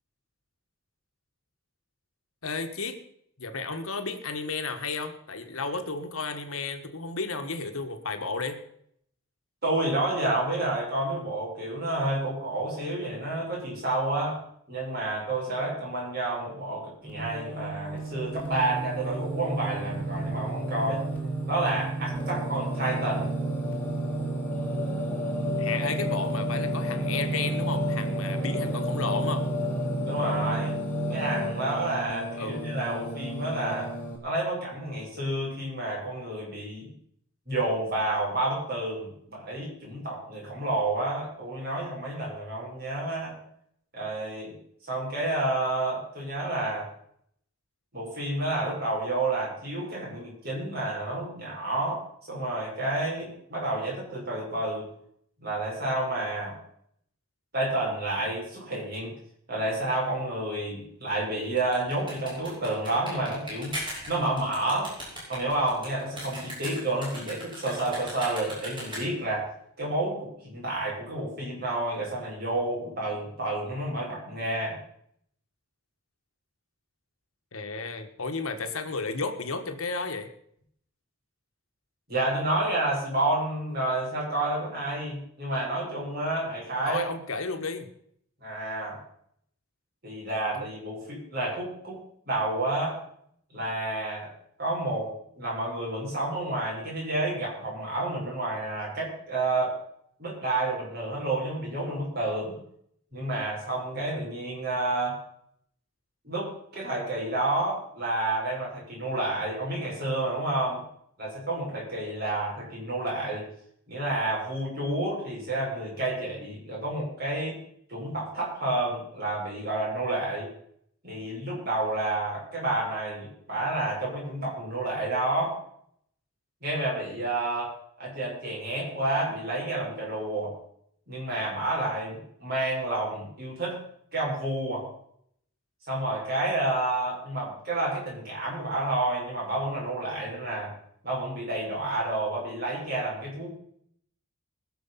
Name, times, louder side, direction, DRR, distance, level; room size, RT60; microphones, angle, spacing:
voice 1, 2.4-3.0 3.4-8.6 25.6-29.5 32.4-32.7 77.5-80.3 86.8-87.9 90.5-90.7, left 4 dB, 80° left, 7 dB, 1.5 m, -33 dB
voice 2, 9.6-14.4 14.7-21.0 21.5-23.3 30.0-30.7 31.1-33.9 34.2-36.9 37.5-43.4 43.9-44.5 44.9-46.9 47.9-52.0 52.3-54.9 55.4-56.6 57.5-59.1 59.5-63.8 64.0-64.9 65.3-69.5 69.8-74.8 82.1-87.1 88.4-89.0 90.0-92.0 92.3-93.0 93.5-94.3 94.6-99.7 100.2-102.5 103.1-105.2 106.2-110.8 111.2-113.5 113.9-117.6 117.9-120.5 121.0-125.6 126.6-127.7 128.0-130.5 131.1-133.8 134.1-134.9 135.9-140.7 141.0-143.5, right 2 dB, 45° right, -4 dB, 6.6 m, -30 dB
Singing, 17.0-34.2, right 1 dB, 10° left, 2.4 m, -31 dB
sound 1, 61.4-69.3, equal, 20° right, 6.3 m, -39 dB
20.5 x 6.9 x 5.8 m, 0.68 s
head